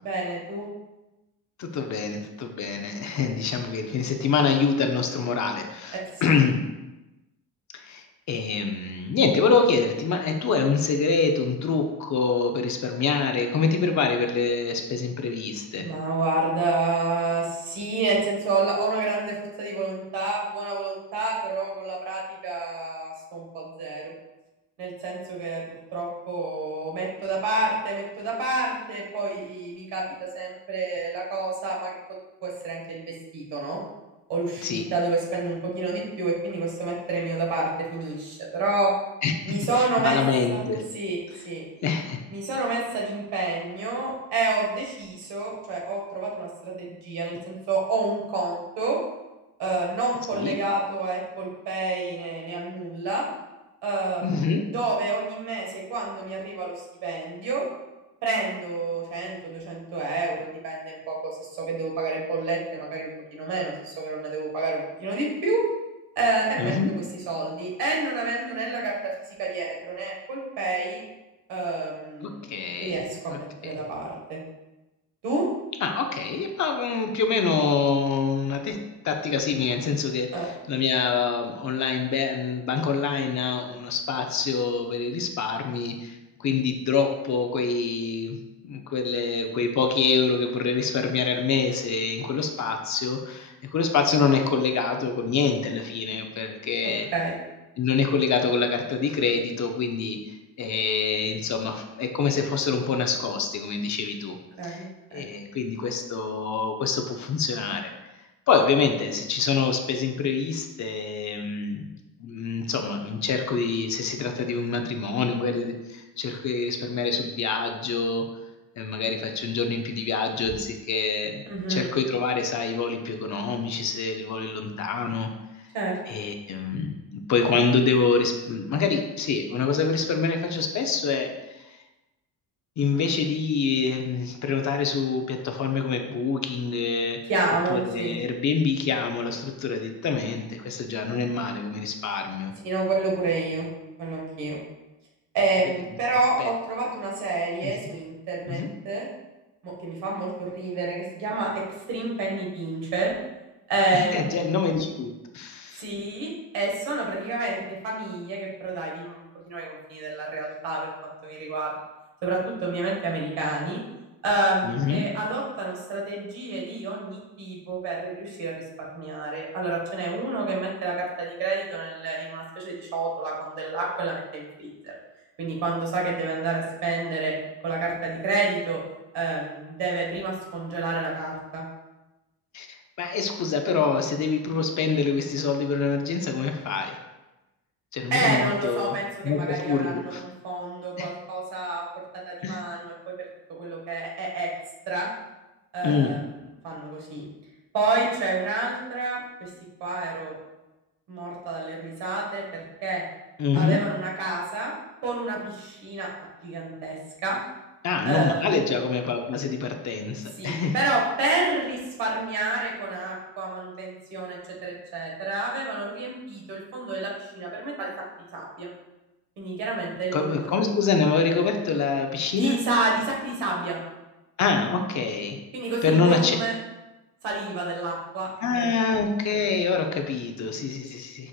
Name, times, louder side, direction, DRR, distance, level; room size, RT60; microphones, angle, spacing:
voice 1, 0.0-0.7 5.9-6.0 6.3-6.4 15.8-24.1 24.8-25.6 25.9-32.0 32.4-33.8 34.3-38.9 39.4-40.2 40.5-40.6 40.9-41.2 41.4-41.6 42.3-49.0 49.6-53.3 53.8-57.7 58.2-65.6 66.2-71.0 71.5-74.4 75.2-75.5 80.3-80.5 96.8-97.3 104.6-105.3 121.5-121.9 125.7-125.9 137.3-138.2 142.6-143.7 144.0-144.6 145.3-149.1 149.6-151.6 151.9-153.1 153.7-154.5 155.8-161.7 162.2-163.8 164.2-174.9 175.4-177.3 177.6-178.8 179.1-181.6 188.1-193.1 193.5-194.5 194.9-195.1 195.7-196.2 196.6-197.2 197.7-199.5 199.8-200.3 201.1-203.0 203.5-204.7 205.0-206.1 206.4-207.4 208.0-208.5 210.4-217.9 218.3-218.7 219.4-220.5 222.3-223.8 225.5-226.6 227.2-228.3 228.6-228.7, right 3 dB, 85° right, -2 dB, 1.3 m, -29 dB
voice 2, 1.6-6.6 7.9-15.9 34.6-34.8 39.2-40.8 41.8-42.2 50.3-50.6 54.2-54.6 66.6-66.9 72.5-73.0 73.6-73.8 75.8-78.8 79.0-86.1 86.4-88.4 88.6-97.1 97.8-100.2 100.6-104.4 104.6-104.8 105.1-107.9 108.5-111.8 112.2-118.2 118.8-121.4 121.7-125.3 126.1-127.0 127.3-131.3 132.8-137.2 137.7-142.5 146.4-146.5 147.6-147.7 148.5-148.7 153.9-155.8 164.6-165.0 182.5-182.7 183.0-187.0 187.9-189.0 189.2-190.2 191.0-191.1 192.4-192.6 195.8-196.2 203.4-203.8 207.8-210.7 220.1-222.6 224.4-225.4 225.8-226.4 228.4-231.3, left 5 dB, 45° left, 5 dB, 0.6 m, -26 dB
6.0 x 2.5 x 2.3 m, 1.0 s
cardioid pair, 85°, 40 cm